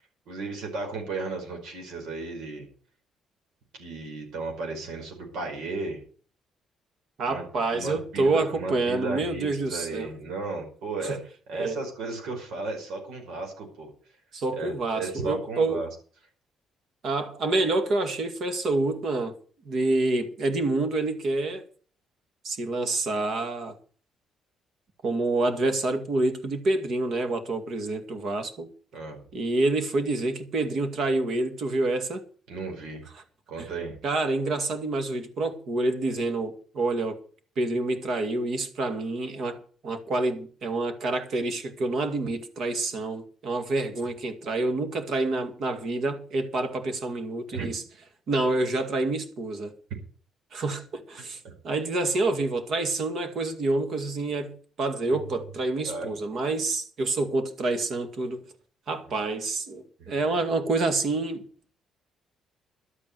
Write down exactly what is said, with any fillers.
Inclusive, você está acompanhando as notícias aí de- que estão aparecendo sobre o Payet, uma, Rapaz, uma eu tô vida, uma acompanhando, vida meu Deus do mista céu. aí. Não, pô, é, é É, essas coisas que eu falo, é só com o Vasco, pô. só com o É, é Vasco. só Eu, com o eu- Vasco. a, a melhor que eu achei foi essa última de Edmundo, ele quer se lançar como adversário político de Pedrinho, né, o atual presidente do Vasco. Ah, E ele foi dizer que Pedrinho traiu ele. Tu viu essa? não vi. Conta aí. Cara, é engraçado demais o vídeo. Procura ele dizendo: Olha, o Pedrinho me traiu. E isso pra mim é uma, uma, quali, é uma característica que eu não admito, traição. É uma vergonha quem trai. Eu nunca traí na, na vida. Ele para pra pensar um minuto e diz: Não, eu já traí minha esposa. Aí diz assim: Ó, Vivo, traição não é coisa de homem, coisa assim. É pra dizer: Opa, traí minha Ah, esposa. Mas eu sou contra traição, tudo. Rapaz, é uma, uma coisa assim.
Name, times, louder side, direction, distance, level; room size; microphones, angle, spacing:
voice 1, 0.3-2.7 3.8-6.0 7.3-11.2 11.5-13.9 14.6-15.9 28.9-29.2 32.5-33.1 33.5-34.0 47.5-47.7 49.9-50.0 51.4-51.5 55.1-55.2 55.8-56.1 60.0-60.2, right 3 dB, 85° right, 5.2 m, -34 dB
voice 2, 7.2-10.1 11.0-11.2 11.5-11.8 14.3-15.8 17.0-19.4 19.6-21.6 22.4-23.8 25.0-28.7 29.3-32.2 33.6-33.7 34.0-37.2 37.6-39.6 39.8-47.8 48.3-49.7 50.5-58.4 58.9-61.5, right 2 dB, 50° right, 2.2 m, -27 dB
12.5 x 8.8 x 7.7 m
cardioid pair, 160°, 0 cm